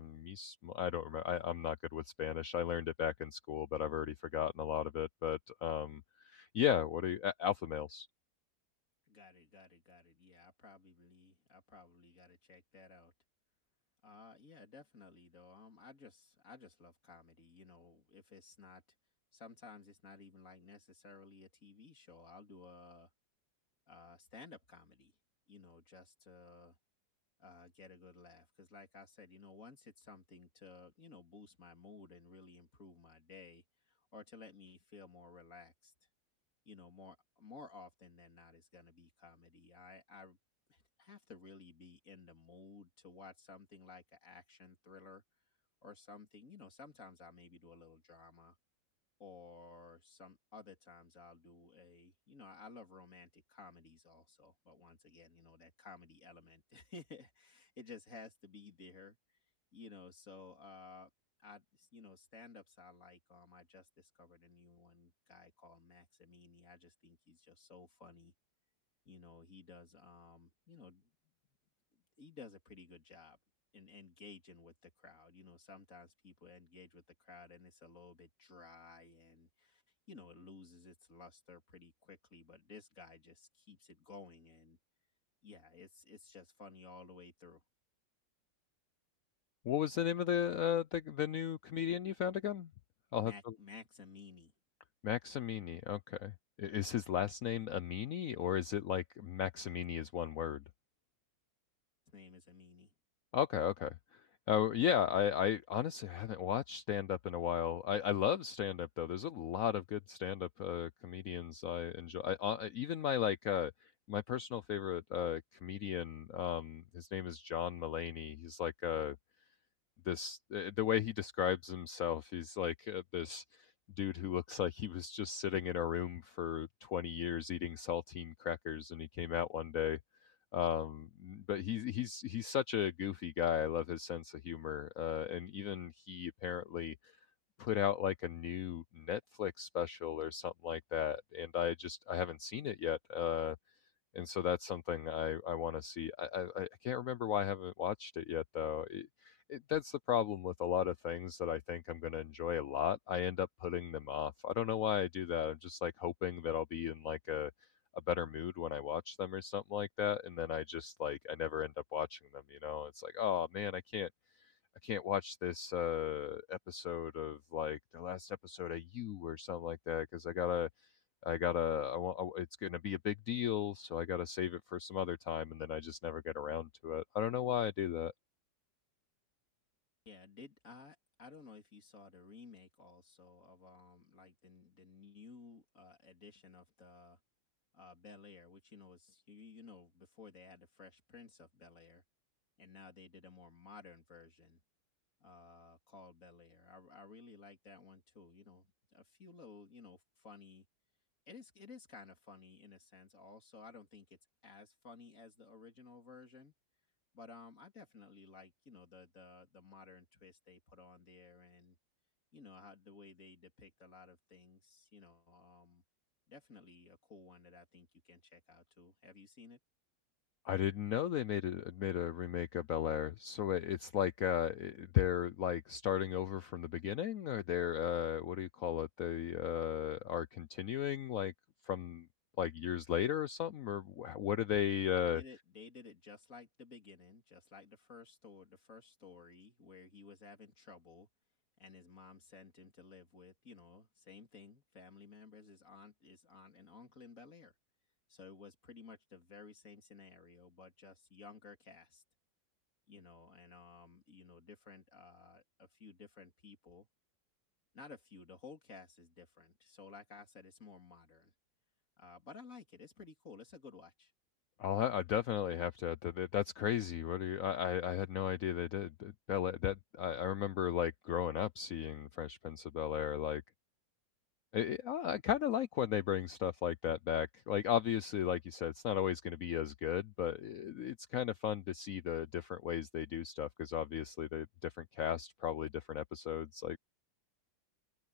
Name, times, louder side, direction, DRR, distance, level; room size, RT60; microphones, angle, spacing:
voice 1, 0.0-8.1 89.6-92.7 93.1-93.3 95.0-96.3 96.6-100.6 103.3-104.2 104.5-119.2 120.1-123.7 124.0-130.0 130.5-137.0 137.6-143.6 144.1-157.5 157.9-164.1 164.4-164.5 164.8-170.7 171.2-178.1 220.4-231.3 231.7-232.1 232.4-235.2 264.6-273.4 274.5-286.8, left 10 dB, 75° left, 0.7 m, -36 dB
voice 2, 9.1-13.1 14.0-18.8 19.3-23.1 23.9-25.1 25.5-26.8 27.4-35.9 36.7-40.4 40.7-45.2 45.8-48.6 49.2-59.2 59.7-61.1 61.4-68.3 69.0-71.1 72.2-73.4 73.7-79.8 80.1-84.8 85.4-87.6 93.2-94.5 102.1-102.9 180.0-187.2 187.7-192.0 192.6-194.6 195.2-200.6 201.3-204.2 204.4-206.5 207.1-211.8 212.3-215.8 216.3-219.6 235.1-241.1 241.6-247.5 248.1-252.0 252.9-256.9 257.7-261.3 262.0-264.1, left 4 dB, 45° left, 3.4 m, -56 dB
open air
omnidirectional pair, 2.0 m